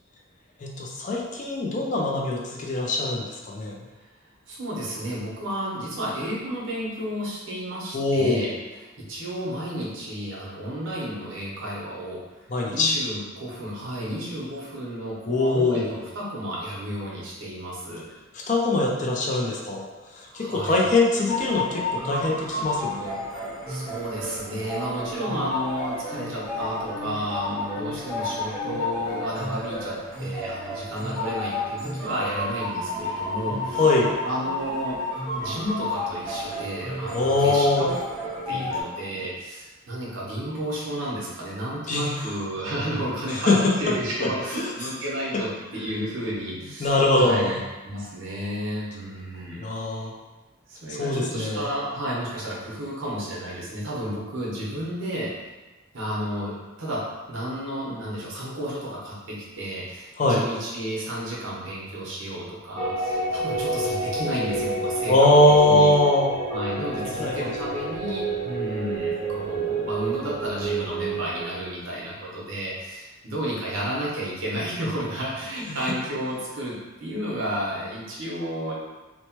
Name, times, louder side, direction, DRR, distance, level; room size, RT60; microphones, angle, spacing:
voice 1, 0.6-3.8 7.9-8.5 12.5-13.0 15.3-16.0 18.5-19.9 20.3-23.2 33.8-34.1 37.1-37.9 41.9-42.1 43.5-44.7 45.3-45.4 46.8-47.5 49.6-50.1 50.9-51.6 60.2-60.5 65.1-66.3 67.2-67.5, left 2 dB, 40° left, -1 dB, 0.4 m, -22 dB
voice 2, 4.5-8.5 8.8-12.2 12.7-18.1 20.2-20.8 23.7-33.9 34.2-35.0 35.3-37.9 38.5-49.6 50.7-55.3 55.9-65.1 65.6-65.9 66.5-78.7, equal, 75° right, -5 dB, 0.8 m, -32 dB
sound 1, 21.3-38.8, left 2 dB, ahead, 0.7 m, -31 dB
sound 2, 62.8-71.5, right 2 dB, 40° right, 0.5 m, -29 dB
3.0 x 2.1 x 2.8 m, 1.2 s
head